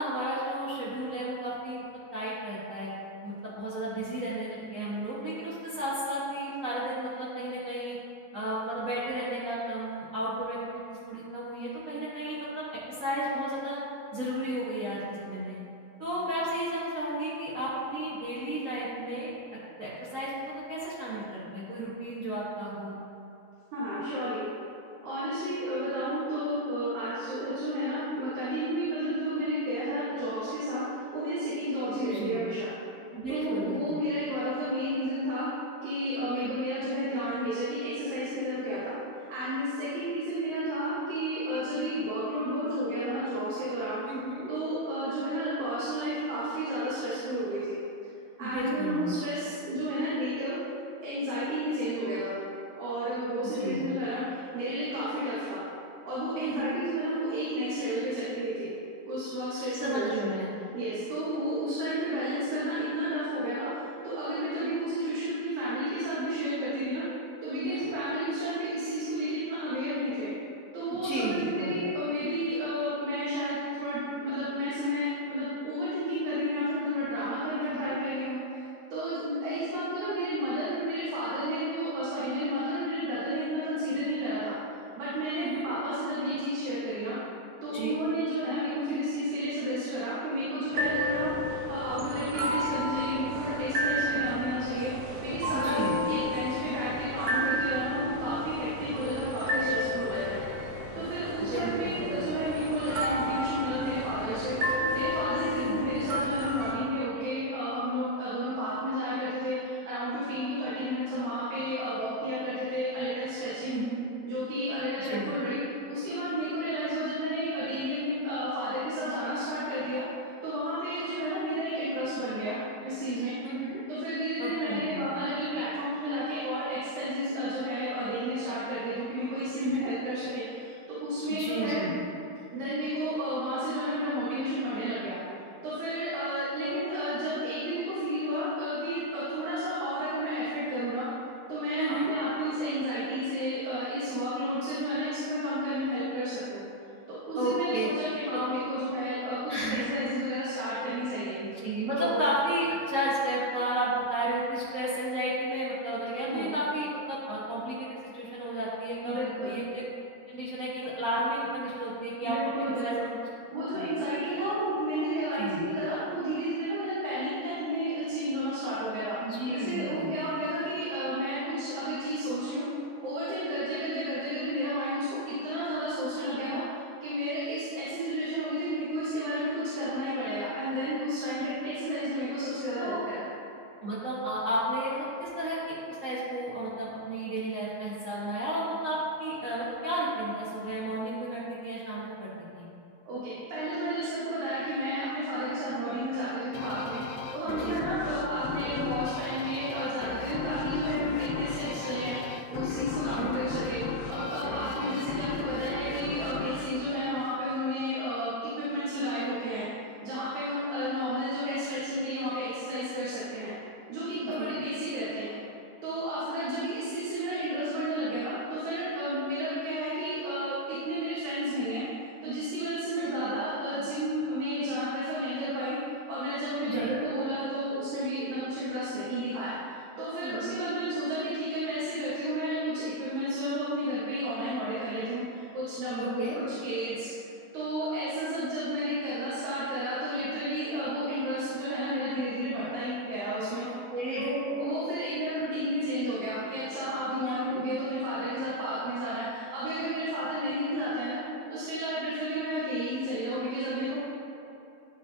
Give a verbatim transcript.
हमारा जो शेड्यूल है वो काफ़ी मतलब टाइट रहता है, मतलब बहुत ज़्यादा बिज़ी रहने लग गए हम लोग। लेकिन उसके साथ-साथ ही सारा दिन मतलब कहीं न कहीं अ, मतलब बैठे रहने का कम, आउटडोर एक्टिविटीज़ थोड़ी कम हुई है, तो कहीं न कहीं मतलब एक्सरसाइज़ बहुत ज़्यादा ज़रूरी हो गई है आज के समय में। तो मैं आपसे ये जानना चाहूँगी कि आप अपनी डेली लाइफ़ में एक्स एक्सरसाइज़ को मतलब कैसे शामिल करते हैं? कोई रूटीन जो आपका हो? हाँ, हाँ, श्योरली। ऑनेस्टली अ, बताऊँ तो अ, आज जो है ना म कभी भी मतलब जो मैंने किया था जॉब्स के साथ, वो मेरे सिटिंग जॉब्स ही रहे जी। थे हमेशा। तो बिल्कुल, वो बिल्कुल। मेरा एक one of the main reason था कि अ, मतलब मेरा जो है ध्यान हमेशा ही एक्सरसाइज़ की तरफ गया था। एंड सेकंड रीज़न मेरा था कि अ, जब ये वर्कलोड बहुत हो गया था ना जॉब्स के दौरान, हुँ, हुँ। तो अ, जो है ना पर्सनल लाइफ़ काफ़ी ज़्यादा स्ट्रेसफुल हो गई थी। एंड बिल्कुल। वो स्ट्रेस जो है ना लेकर एंग्जायटी में चेंज हो गया था और वो जी। सिचुएशन जो है ना मेरे लिए काफ़ी टफ था और वो हुँ, हुँ। एंग्जायटी जो है ना वो एक नेक्स्ट लेवल पे चली गई थी उस वक्त स्ट्रेस की समझ वजह रही से। हूँ मैं। यस, तो वो उस टाइम पे बैलेंस करना इतना टफ हो गया था। तो अगर मैं कभी वो सिचुएशन अपनी फैमिली के साथ भी शेयर करती थी ना, तो हुँ, बिकॉज हुँ। फैमिली उस टाइम पे इस चीज़ को लेके इतना अवेयर नहीं थे, तो वो जी, समझते थे बिल्कुल। कि मे बी मैं शायद थोड़ा मतलब मैं इस समय मतलब ओवर थिंकिंग कर रही हूँ या फिर मैं थोड़ा ड्रामा करना हुँ, ट्राई हुँ। कर रही हूँ। तो इस बात को ना मेरे मदर और मेरे फादर ने तो सॉरी मेरे मदर और मेरे ब्रदर ने इतना कंसीडर नहीं करा था। बट मैंने हुँ, अपने हुँ। पापा से जब ये चीज़ शेयर करी ना, तो जी। उन्होंने जो है ना मेरे को फिर इस चीज़ के लिए सजेस्ट करा कि मेरे को जो है थोड़ा अ, आउटडोर एक्टिविटीज़ करनी चाहिए, मेरे को थोड़ा एक्सरसाइज़ पे ध्यान देना चाहिए। क्योंकि सारा जी। दिन एक बेंच पे बैठ के काम करते रहना वो काफ़ी हेक्टिक हो जाता है और काफ़ी स्ट्रेसफुल हो जाएगा। तो फिर उस टाइम पे बिल्कुल। जो है मेरे को जो है मोटिवेशन मिला मेरे फादर से। मेरे फादर ज़रूर मेरे साथ जो है ना मॉर्निंग में उठ के अ, हम लोग अ, दोनों पार्क में जाया करते थे। Around fifteen to thirty minutes हम वहाँ पे अ, वॉक किया करते थे, अ लिटिल स्ट्रेचिंग, हुँ, हुँ। जो कि अ लिटिल जी। हेल्पफुल रही। उसके बाद मेरे को रियलाइज़ हुआ जब मैंने अ, डेली अपने अ, फादर के साथ जाना स्टार्ट कर दिया, तो वहाँ पे जो है ना मेरा एक इंटरेस्ट बन गया इस चीज़ में। हुँ, हुँ। तो फिर धीरे-धीरे ओके। मैंने अ, अलग-अलग प्लेटफ़ॉर्म्स में जाके और एक्सरसाइज़ेज़ अ, जो है अ, देखने स्टार्ट कर दिए जो कि मेरे को इस चीज़ में हेल्प कर सके। तो उसमें जो जी, है जी। देन मेरे को अ, वहाँ से जो है ना मेरा मोटिवेशन बढ़ने लग गया। तो फिर अ, लेकिन अ, जब एक दिन मेरे को फ़ील हुआ अ, कि अ, थोड़ा-सा और अगर मैं एफ़र्ट करूँ ना, तो मैं हुँ, हुँ। अपने आप को इस एंग्ज़ायटी से अ, इस वर्कलोड से जो है ना इसको मैं कम करने में हेल्प कर सकूँ। तो उस दिन मैंने ओके। सोचा कि तो हाँ, मेरे को जो है अ, कुछ एक्सरसाइज़ेज़ वग़ैरह स्टार्ट करनी चाहिए। जी, मतलब तो काफ़ी अच्छा स्टेप था और आप बता रहे हो कि स्ट्रेस एंग्ज़ायटी में मतलब बदल गया, तो ये हुँ, काफ़ी मतलब अ, कॉम्प्लिकेटेड सिचुएशन हो जाती है। कब बिल्कुल। ये तो एक कंडीशन है कि अलार्मिंग कंडीशन होती है कि आप बिल्कुल, एक्सरसाइज़ बिल्कुल। करना शुरू वो जो करें। एंग्ज़ायटी है ना तो वो मैंने रियलाइज़ जी। नहीं करा, वो धीरे-धीरे ना मेरा पैनिक अटैक में चेंज होना स्टार्ट हो गया था। जी, जैसे जी, वो जी। क्या हो गया था कि अ, मैं कुछ अगर चीज़ सोच रही हूँ, ओवरथिंक करते-करते, करते-करते मेरा माइंड उसको इतना ज़्यादा सोचने लग गया था कि मेरे इस ऐसी सिचुएशन हो गई थी कि मेरे को इसके बारे में कुछ करना ही पड़ेगा एंड देन उस टाइम पे एक्सरसाइज़ ने मेरे को सबसे ज़्यादा हेल्प तो करा। मतलब अ, आपने मतलब किस तरह की एक्सरसाइज़ को अ, मतलब अपनी डेली लाइफ़ का हिस्सा बनाया और मतलब आपकी अ, मतलब क्या रूटीन था सुबह मॉर्निंग में करती थी या शाम को करती थी? ओके, पहले तो मैंने जैसे आपको बताया कि मैं अपने फ़ादर के साथ मॉर्निंग में जाती थी पार्क में। तो हम जो जी। है ना अ, पार्क में वॉच टाइम में अ, जाते थे ताकि जो है हम इतने से चले हैं, उस चीज़ को काउंटर कर सकें। अब अब पार्क में जैसे कि आपको पता ही है कि अ, कई सीन जो है वहाँ पे उन्होंने अ, इक्विपमेंट्स लगाए होते हैं, जहाँ पे हम अ, नॉर्मल जो है स्ट्रेचिंग के लिए वहाँ पे एक्सरसाइज़ कर सकते हैं, जो कि अ, जी। बड़े बेसिक रहते हैं। तो आफ्टर दैट जब इस चीज़ से मेरा इंटरेस्ट बढ़ने लग गया ना, तो फिर अ, मेरा क्या है कि अ, इतने मेरे फ्रेंड्स नहीं हैं, तो जिसकी वज़ह से मैं हुँ, हुँ। ज़्यादा अ, जिम में जाना प्रेफ़र नहीं कर पाई और मैंने जब अपने जी। ब्रदर को बोला तो उसने भी इतना कुछ इंटरेस्ट नहीं दिखाया। तो फिर हुँ, हुँ। उसके बाद मैंने सोचा कि ठीक है मैं ऐसे करती हूँ, मैं कुछ इक्विपमेंट्स जो है वो अपने घर पे ही ऑनलाइन ऑर्डर कर लेती हूँ, कुछ डंबल्स, ओके। कुछ प्लेट्स। तो ऐसा सब जब मैंने करना स्टार्ट करा तो लिटरली अ, वो इंटरेस्ट जो है ना मेरा धीरे-धीरे बढ़ता ही गया उसमें। ओके। तो वो फिर एक मेरा रूटीन में चेंज हो गया कि अच्छा अब हुँ, मॉर्निंग हुँ। हो गई तो अपने फादर के साथ पार्क में जाना है। अभी अगर मेरे फादर नहीं भी जाते हैं ना, तो स्टिल आई प्रेफर कि मैं अकेले ही चली जाऊँ बिकॉज़ अब मेरे को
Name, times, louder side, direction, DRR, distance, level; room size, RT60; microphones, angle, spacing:
voice 1, 0.0-1.8 2.1-2.9 3.2-8.0 8.3-13.8 14.1-15.6 16.0-19.3 19.8-23.0 32.0-32.4 33.1-34.0 36.3-36.6 44.1-44.5 48.4-49.1 53.6-53.8 56.4-56.8 59.7-60.5 67.5-67.9 71.0-71.7 77.6-77.9 85.3-85.7 87.7-88.0 95.5-95.9 101.4-102.2 105.6-105.9 113.7-114.0 115.0-115.3 123.4-123.8 124.4-125.0 129.6-129.9 131.4-131.9 136.6-136.7 141.7-142.1 147.4-147.9 149.5-149.9 151.6-159.8 160.3-162.3 162.8-163.3 163.7-163.8 164.4-164.6 165.3-165.6 169.2-170.1 181.4-181.7 182.8-183.0 183.8-185.7 186.0-192.7 197.6-197.8 203.0-203.4 204.6-204.9 214.2-214.5 222.9-223.4 226.6-226.9 230.2-230.5 236.0-236.4 243.6-244.3 247.2-247.6 253.8-254.0, right 1 dB, 45° right, -9 dB, 1.0 m, -33 dB
voice 2, 23.7-24.4 25.0-30.9 31.1-32.7 33.3-35.5 35.8-38.9 39.3-44.0 44.5-47.8 48.4-50.6 51.0-52.3 52.8-55.6 56.0-58.7 59.0-60.3 60.7-67.0 67.4-70.3 70.7-78.6 78.9-84.5 85.0-87.1 87.6-100.4 101.0-104.6 104.9-113.8 114.2-115.6 115.9-120.0 120.4-123.4 123.9-131.9 132.5-135.2 135.6-141.1 141.5-146.6 147.1-151.4 152.0-152.2 156.2-156.5 159.0-159.5 162.2-163.1 163.5-169.2 169.5-172.7 173.0-183.2 193.1-197.0 197.3-202.2 202.5-203.8 204.1-209.6 210.0-213.5 213.9-215.3 215.8-225.8 226.1-237.1 237.5-243.6 244.2-251.2 251.5-254.0, equal, 80° right, -10 dB, 2.8 m, -32 dB
sound 1, 90.7-106.7, equal, 65° right, 1.3 m, -32 dB
sound 2, 196.5-207.8, left 6 dB, 80° left, 1.4 m, -36 dB
12.0 x 5.6 x 2.8 m, 2.8 s
omnidirectional pair, 3.3 m